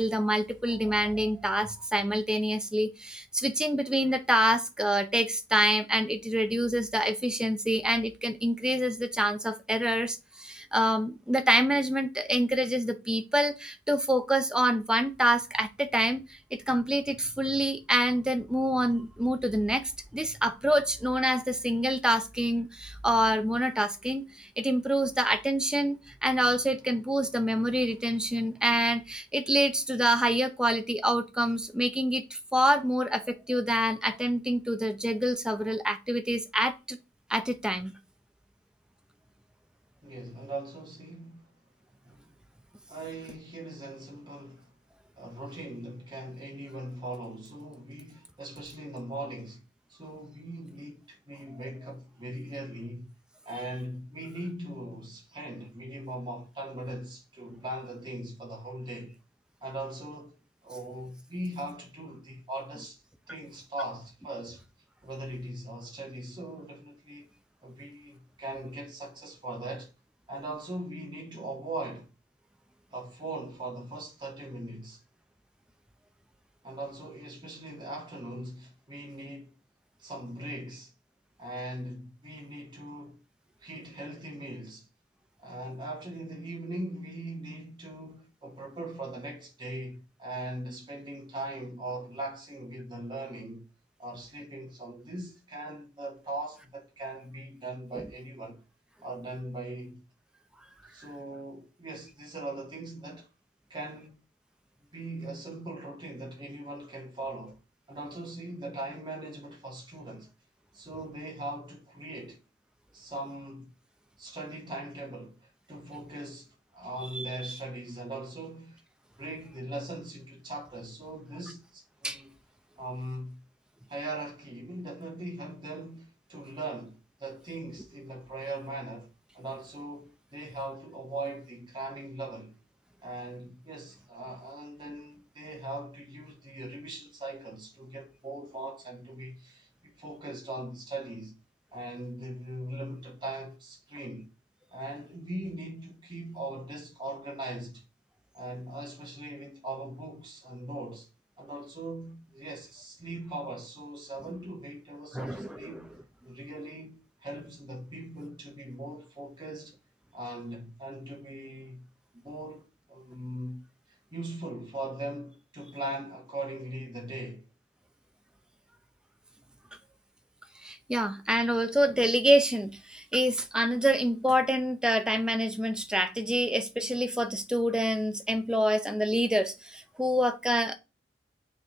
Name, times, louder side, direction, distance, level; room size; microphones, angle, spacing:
voice 1, 0.0-16.2 16.5-37.0 37.3-37.9 97.9-98.1 117.1-117.2 122.0-122.2 155.1-155.7 170.6-180.7, equal, 5° right, 0.6 m, -27 dB
voice 2, 40.0-41.5 42.0-42.2 42.9-44.7 45.2-49.6 49.9-53.1 53.4-59.2 59.6-60.4 60.6-63.0 63.3-64.6 65.0-67.3 67.6-69.9 70.3-72.1 72.9-75.0 76.6-79.5 80.0-80.9 81.4-83.2 83.6-84.9 85.4-93.6 94.0-98.6 99.0-100.0 100.9-103.3 103.7-104.2 104.9-107.6 107.9-110.3 110.7-112.4 112.9-113.7 114.2-118.8 119.2-122.3 122.8-123.4 123.9-132.5 133.0-141.3 141.7-144.3 144.7-147.8 148.3-151.1 151.4-156.0 156.2-159.7 160.1-161.8 162.1-163.6 163.9-167.4, right 1 dB, 25° right, 2.7 m, -40 dB
6.5 x 4.1 x 3.5 m
head